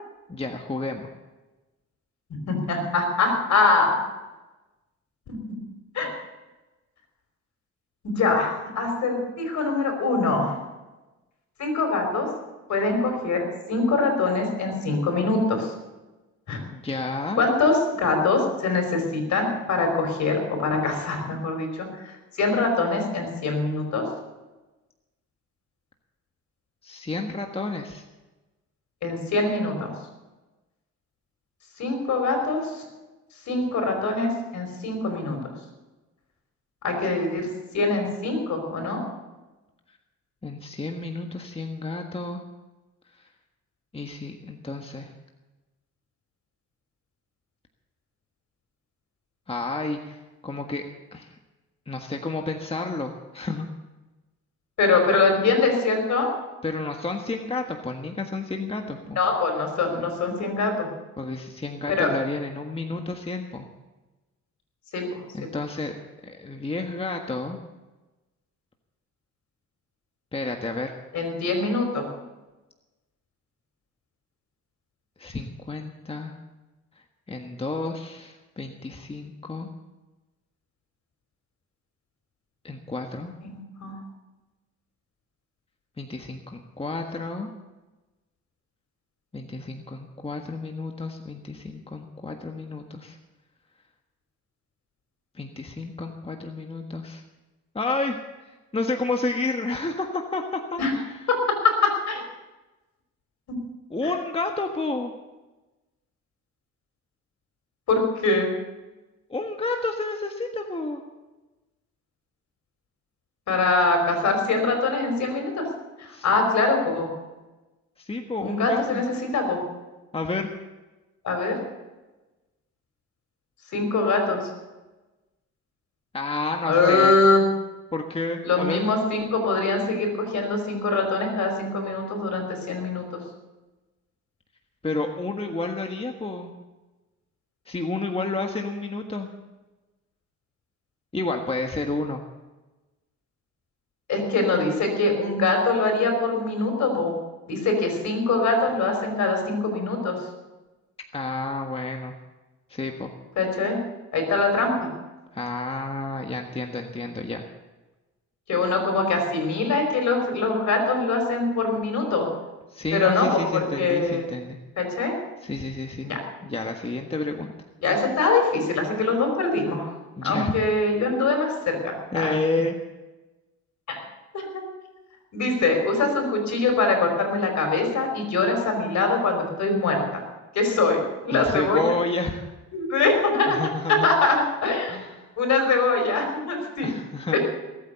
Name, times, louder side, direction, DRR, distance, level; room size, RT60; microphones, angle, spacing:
voice 1, 0.3-1.1 16.7-17.4 26.8-28.0 40.4-42.4 43.1-43.2 43.9-45.1 49.5-50.8 51.1-51.4 51.9-53.7 56.6-59.2 61.2-63.7 65.3-67.6 70.3-71.0 75.2-76.3 77.3-79.7 82.6-83.3 86.0-87.5 89.3-93.2 95.3-97.2 97.7-98.2 98.4-101.2 103.9-105.1 109.3-111.0 116.1-116.2 118.0-119.0 120.1-120.5 126.1-127.1 127.9-128.8 134.8-136.5 137.6-139.3 141.1-142.2 151.1-152.1 152.7-153.1 155.3-157.5 162.7-164.9 165.4-166.1 166.4-167.5 170.2-170.5 172.1-172.8 181.3-182.5 183.5-184.1 184.9-185.3 186.8-187.4, left 3 dB, 20° left, 3 dB, 1.5 m, -30 dB
voice 2, 2.5-4.0 5.9-6.1 8.0-10.6 11.6-12.3 12.7-15.7 16.5-16.6 17.4-24.0 29.0-29.9 31.8-32.8 33.5-35.4 36.8-37.5 37.7-39.0 54.8-56.3 59.2-60.9 61.9-62.1 64.9-65.0 71.1-72.1 83.4-84.0 100.8-100.9 101.6-102.2 103.5-103.6 107.9-108.5 113.5-115.7 116.0-117.1 118.4-119.6 121.2-121.6 123.7-124.5 126.7-127.4 128.4-133.2 144.1-147.2 147.5-150.2 153.4-153.8 154.1-154.9 158.5-162.3 162.9-164.2 164.8-165.1 166.0-166.2 167.8-169.9 170.2-172.3 173.9-174.0 174.3-174.6 175.3-180.2 180.5-181.9 182.7-183.6 184.0-185.0 185.4-186.9 187.3-187.4, left 3 dB, 65° left, 4 dB, 5.0 m, -23 dB
19.5 x 8.9 x 6.9 m, 1.1 s
cardioid pair, 90°, 30 cm